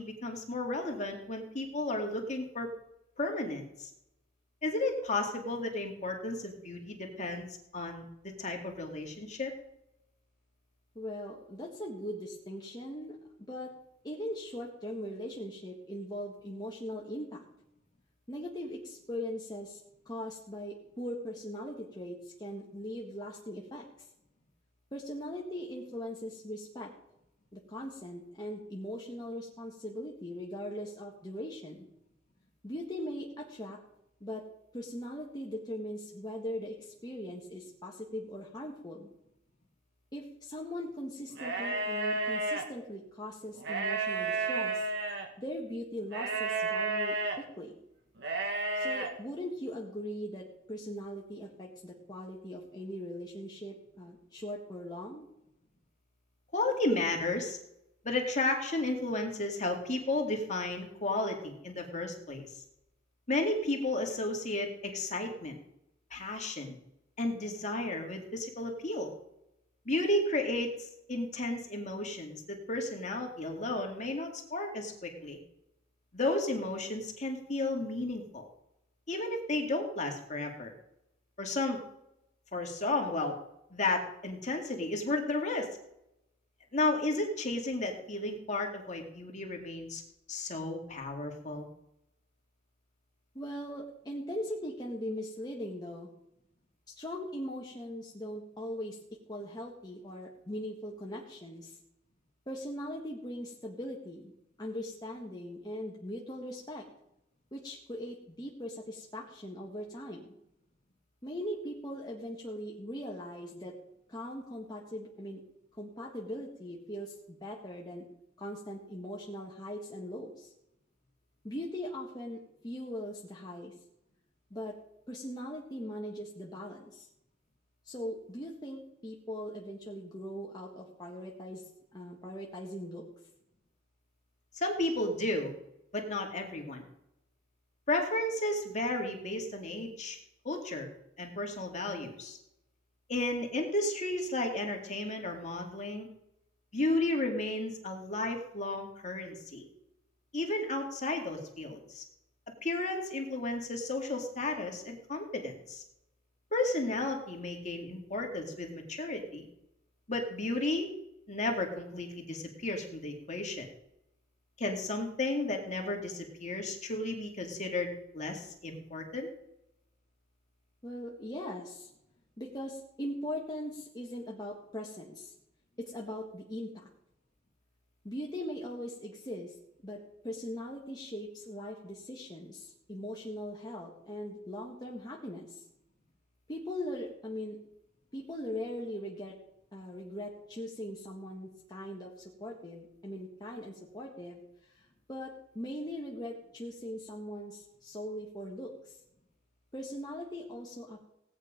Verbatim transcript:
becomes more relevant when people are looking for permanence. Isn't it possible that the importance of beauty depends on the type of relationship? Well, that's a good distinction, but even short term relationships involve emotional impact. Negative experiences caused by poor personality traits can leave lasting effects. Personality influences respect, the consent, and emotional responsibility regardless of duration. Beauty may attract, but personality determines whether the experience is positive or harmful. If someone consistently, I mean, consistently causes emotional distress, their beauty loses value quickly. So, wouldn't you agree that personality affects the quality of any relationship, uh, short or long? Quality matters, but attraction influences how people define quality in the first place. Many people associate excitement, passion, and desire with physical appeal. Beauty creates intense emotions that personality alone may not spark as quickly. Those emotions can feel meaningful, even if they don't last forever. For some, for some, well, that intensity is worth the risk. Now, isn't chasing that feeling part of why beauty remains so powerful? Well, intensity can be misleading though. Strong emotions don't always equal healthy or meaningful connections. Personality brings stability, understanding, and mutual respect, which create deeper satisfaction over time. Many people eventually realize that calm compatib- I mean, compatibility feels better than constant emotional highs and lows. Beauty often fuels the highs, but personality manages the balance. So, do you think people eventually grow out of prioritize, uh, prioritizing looks? Some people do, but not everyone. Preferences vary based on age, culture, and personal values. In industries like entertainment or modeling, beauty remains a lifelong currency. Even outside those fields, appearance influences social status and confidence. Personality may gain importance with maturity, but beauty never completely disappears from the equation. Can something that never disappears truly be considered less important? Well, yes, because importance isn't about presence, it's about the impact. Beauty may always exist, but personality shapes life decisions, emotional health, and long term happiness. People, are- I mean, people rarely regret uh, regret choosing someone's kind of supportive. I mean, kind and supportive, but mainly regret choosing someone's solely for looks. Personality also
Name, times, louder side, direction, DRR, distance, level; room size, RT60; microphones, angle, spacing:
voice 1, 0.0-2.7 3.2-3.9 4.6-7.5 7.7-9.5 56.5-57.6 58.0-62.5 63.3-65.6 66.1-66.8 67.2-69.1 69.9-70.7 71.1-75.4 76.1-78.5 79.1-80.7 81.4-81.8 82.5-83.3 83.7-85.7 86.7-90.0 90.3-91.7 134.5-135.5 135.9-136.9 137.9-140.2 140.4-140.9 141.2-142.4 143.1-146.1 146.7-149.7 150.3-152.0 152.6-155.8 156.5-159.5 160.1-160.9 161.3-163.7 164.6-169.3, left 2 dB, 40° left, 2 dB, 2.3 m, -33 dB
voice 2, 10.9-13.2 13.5-13.7 14.0-17.4 18.3-19.8 20.0-24.1 24.9-26.9 27.5-31.9 32.6-33.8 34.2-34.4 34.7-39.1 40.1-44.8 45.4-47.7 48.7-55.3 93.3-96.1 96.9-99.0 99.3-101.8 102.5-104.3 104.6-106.8 107.5-110.3 111.2-113.7 114.1-115.4 115.8-118.0 118.4-120.5 121.4-123.7 124.5-124.8 125.1-127.1 127.8-133.0 170.8-171.9 172.4-175.3 175.8-176.9 178.0-179.6 179.8-185.6 186.5-187.6 188.1-189.4 189.7-194.4 194.7-199.0 199.7-201.0, equal, 20° left, -3 dB, 1.7 m, -40 dB
sound 1, 41.3-42.6 43.6-45.3 46.1-47.4 48.2-49.1, right 3 dB, 60° right, 2.1 m, -32 dB
17.5 x 9.0 x 5.2 m, 0.82 s
head